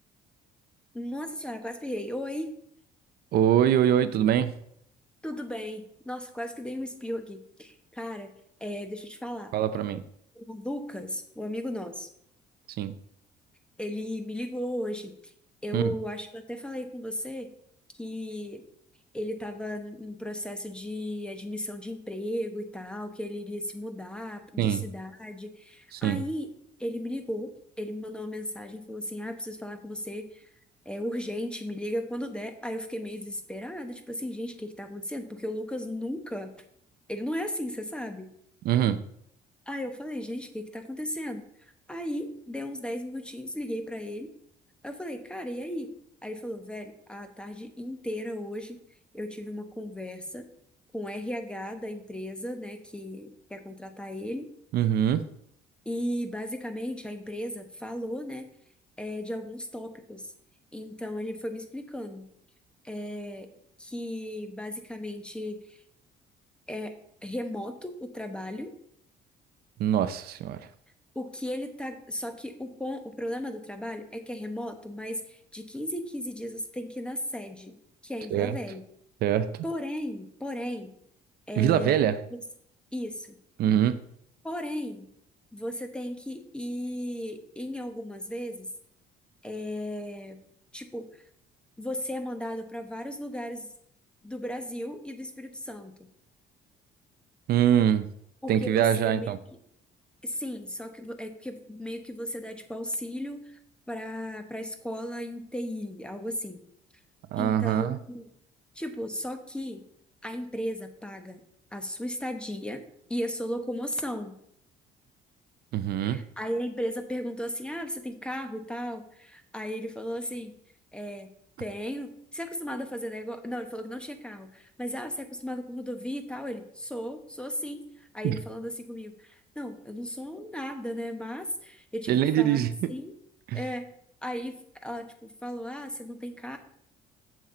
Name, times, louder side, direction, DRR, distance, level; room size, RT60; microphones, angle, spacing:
voice 1, 0.9-2.5 5.2-8.3 8.6-9.5 10.3-12.1 13.8-15.3 15.6-17.5 17.9-18.6 19.1-26.5 26.8-30.5 30.8-36.5 37.1-38.3 39.7-44.3 44.8-45.9 46.2-48.8 49.1-50.5 50.9-54.5 55.8-58.5 59.0-60.3 60.7-62.3 62.8-63.5 63.8-65.8 66.7-66.9 67.2-68.7 71.1-77.8 78.0-78.8 79.6-80.9 81.5-82.0 82.3-82.4 82.9-83.4 84.4-85.1 85.5-88.7 89.4-90.4 90.7-91.2 91.8-93.7 94.2-96.1 98.4-99.3 100.2-103.6 103.9-106.6 107.4-108.3 108.7-109.8 110.2-111.4 111.7-112.8 113.1-114.4 116.0-120.6 120.9-121.3 121.6-132.6 132.9-133.1 133.5-133.9 134.2-134.6 134.8-136.6, equal, 5° left, 6 dB, 1.0 m, -35 dB
voice 2, 3.3-4.5 9.5-10.0 12.8-12.9 15.7-15.9 24.6-24.9 25.9-26.2 38.6-39.0 54.7-55.2 69.8-70.7 78.3-78.6 79.2-79.6 81.6-82.2 83.6-84.0 97.5-98.1 98.5-99.4 107.3-108.0 115.7-116.2 128.2-128.4 132.1-132.9 133.5-133.6, right 10 dB, 65° right, 12 dB, 0.6 m, -24 dB
7.3 x 7.3 x 3.8 m, 0.69 s
cardioid pair, 110°, 17 cm